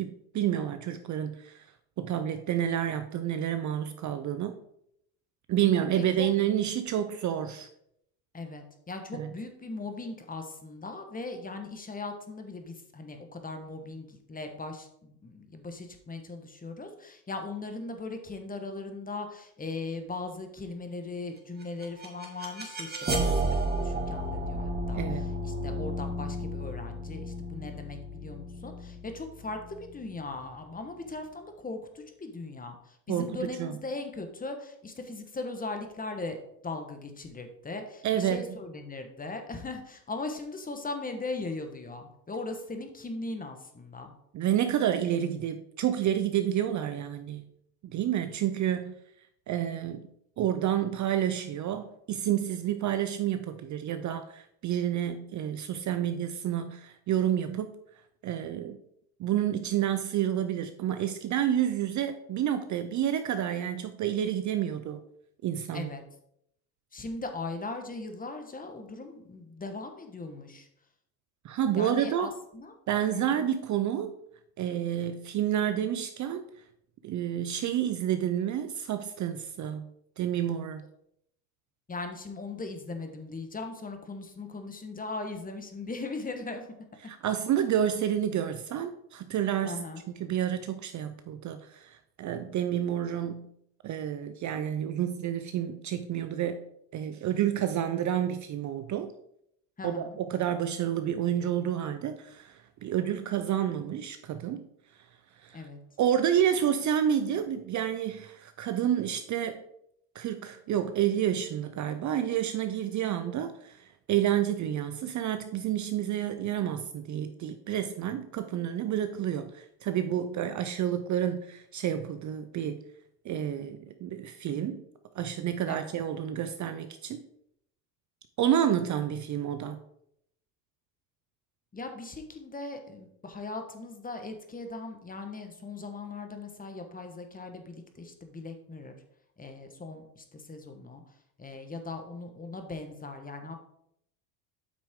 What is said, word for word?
bilmiyorlar çocukların o tablette neler yaptığını, nelere maruz kaldığını. Bilmiyorum. Ebeveynlerin işi çok zor. Evet. Ya, çok Evet. büyük bir mobbing aslında ve, yani, iş hayatında bile biz, hani, o kadar mobbingle baş başa çıkmaya çalışıyoruz. Ya, onların da, böyle, kendi aralarında, eee, bazı kelimeleri, cümleleri falan varmış ya, işte, babasıyla konuşurken de diyor hatta. Evet. İşte, oradan başka bir öğrenci, işte, "Bu ne demek biliyor musun?" Ya, çok farklı bir dünya ama bir taraftan da korkutucu bir dünya. Bizim Korkutucu. dönemimizde en kötü, işte, fiziksel özelliklerle dalga geçilirdi, bir şey Evet. söylenirdi ama şimdi sosyal medyaya yayılıyor ve orası senin kimliğin aslında. Ve ne kadar ileri gide çok ileri gidebiliyorlar yani, değil mi? Çünkü, eee, oradan paylaşıyor, isimsiz bir paylaşım yapabilir ya da birine, eee, sosyal medyasına yorum yapıp, eee, bunun içinden sıyrılabilir ama eskiden yüz yüze bir noktaya, bir yere kadar yani çok da ileri gidemiyordu insan. Evet. Şimdi aylarca, yıllarca o durum devam ediyormuş. Ha, bu Yani arada aslında benzer bir konu, eee, filmler demişken, eee, şeyi izledin mi? Substance'ı, Demi Moore. Yani şimdi onu da izlemedim diyeceğim. Sonra konusunu konuşunca, "A, izlemişim." diyebilirim. Aslında görselini görsen Hı hatırlarsın hı. çünkü bir ara çok şey yapıldı. Eee, Demi Moore'un, eee, yani, hani, uzun süredir film çekmiyordu ve, eee, ödül kazandıran bir film oldu. Hı O hı. o kadar başarılı bir oyuncu olduğu hâlde bir ödül kazanmamış kadın. Evet. Orada yine sosyal medya, yani, kadın, işte, kırk yok elli yaşında galiba. elli yaşına girdiği anda eğlence dünyası, "Sen artık bizim işimize ya yaramazsın." diye deyip resmen kapının önüne bırakılıyor. Tabii bu böyle aşırılıkların şey yapıldığı bir, eee, bir film. Aşı ne kadar Evet. şey olduğunu göstermek için. Onu anlatan bir film o da. Ya, bir şekilde, eee, hayatımızda etki eden, yani, son zamanlarda mesela yapay zekâ ile birlikte, işte, Black Mirror, eee, son, işte, sezonu, eee, ya da onu ona benzer, yani,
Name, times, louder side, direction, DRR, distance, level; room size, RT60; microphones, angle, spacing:
voice 1, 0.0-1.6 2.0-4.5 5.5-7.7 9.1-9.3 24.9-25.2 33.1-33.7 38.0-38.6 44.3-47.5 47.8-49.0 49.5-50.1 50.4-57.7 58.2-58.8 59.2-65.0 65.4-65.9 71.4-72.3 72.9-74.1 74.6-76.4 77.0-79.9 80.2-80.8 87.0-89.8 90.2-93.5 93.8-96.6 96.9-99.1 99.8-104.6 105.4-105.7 106.0-109.6 110.1-122.8 123.2-124.8 125.1-127.2 128.4-129.8, right 10 dB, 40° right, 9 dB, 0.5 m, -29 dB
voice 2, 6.0-6.3 8.3-36.4 36.6-44.1 65.7-66.0 66.9-70.7 71.8-72.7 73.1-73.4 81.9-86.7 89.6-90.0 99.8-100.2 105.5-105.8 125.7-125.9 131.7-139.0 139.4-141.0 141.4-143.6, left 3 dB, 20° left, 6 dB, 1.2 m, -39 dB
sound 1, 21.6-30.5, right 1 dB, 20° right, 2.0 m, -33 dB
8.3 x 6.0 x 3.6 m, 0.74 s
supercardioid pair, 105°, 47 cm